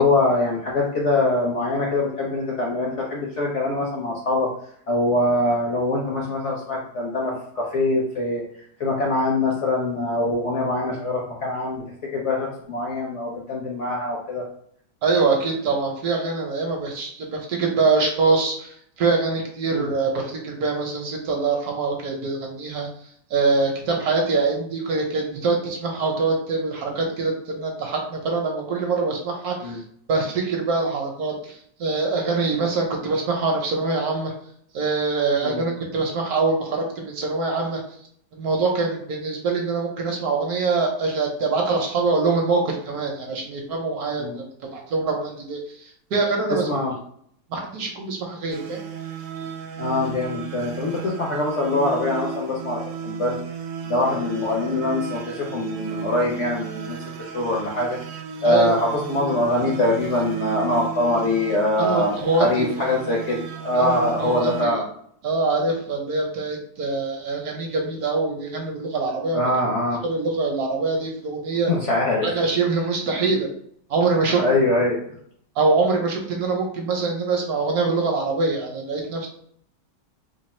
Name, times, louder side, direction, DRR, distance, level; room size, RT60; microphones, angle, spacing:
voice 1, 0.0-4.5 4.9-8.4 8.8-11.8 12.1-14.4 19.7-19.9 29.6-29.8 35.4-35.6 44.2-44.4 46.5-46.9 49.8-53.4 53.9-58.0 58.4-64.8 69.3-70.0 71.7-72.3 74.4-75.2, left 2 dB, 60° left, -2 dB, 0.8 m, -23 dB
voice 2, 15.0-22.9 23.3-29.8 30.1-34.3 34.7-37.8 38.3-44.4 44.7-45.6 46.1-46.7 47.5-48.8 58.4-58.8 61.8-62.6 63.8-64.7 65.2-69.5 70.0-71.7 72.2-73.5 73.9-74.4 75.6-79.3, right 3 dB, 65° right, 1 dB, 1.1 m, -24 dB
sound 1, 48.5-64.6, right 7 dB, 85° right, 0.7 m, -35 dB
3.2 x 2.5 x 4.2 m, 0.65 s
omnidirectional pair, 1.9 m